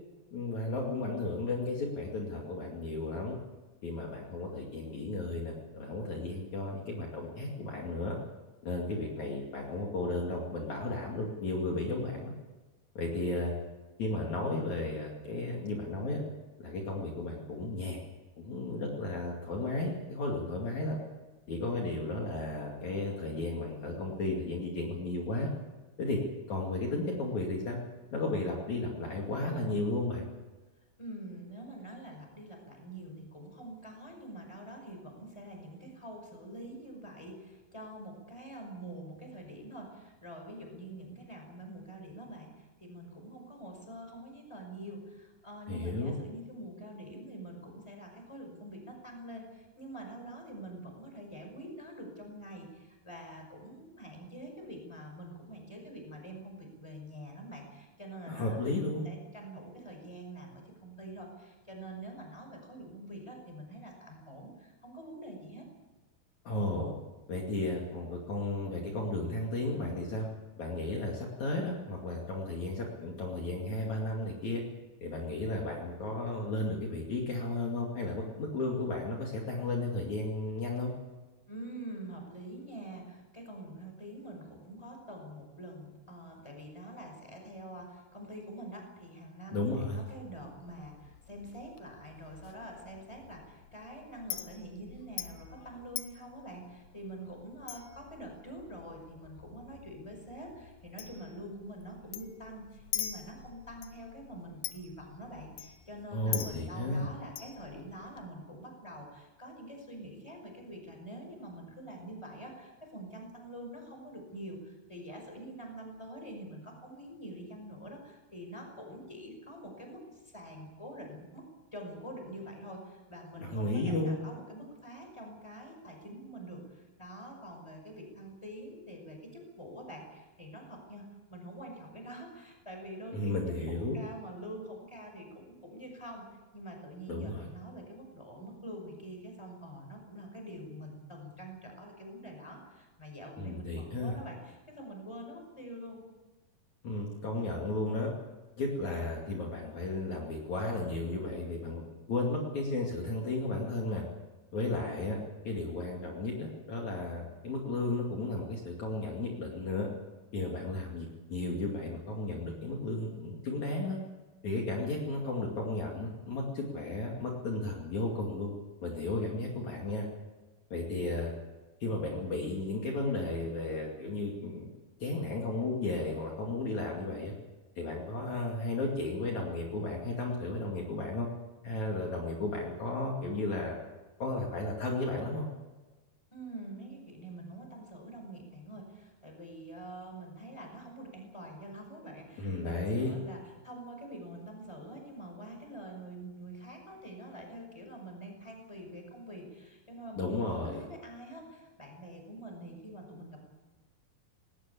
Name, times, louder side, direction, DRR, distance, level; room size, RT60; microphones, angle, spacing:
voice 1, 0.3-3.4 3.8-8.2 8.6-12.3 13.0-13.5 14.0-16.2 16.6-18.0 18.4-21.0 21.5-25.5 26.0-26.2 26.5-27.8 28.1-30.3 45.7-46.1 58.3-59.1 66.5-66.9 67.3-70.3 70.6-74.6 75.0-80.9 89.5-90.0 106.1-107.1 123.4-124.2 133.1-134.0 137.1-137.5 143.4-144.2 146.8-148.1 148.6-154.0 154.5-155.2 155.5-159.9 160.3-164.0 164.4-168.5 168.8-170.1 170.7-171.3 171.8-174.7 175.0-177.3 177.8-181.3 181.6-183.8 184.2-185.5 192.4-193.2 200.2-200.8, left 2 dB, 55° left, -1 dB, 3.7 m, -34 dB
voice 2, 31.0-65.7 81.5-121.4 121.7-131.0 131.3-146.0 186.3-203.4, right 1 dB, 5° left, 2 dB, 5.3 m, -46 dB
Chink clink, 90.1-108.3, left 12 dB, 80° left, 3.0 m, -45 dB
19.0 x 19.0 x 8.5 m, 1.2 s
omnidirectional pair, 4.3 m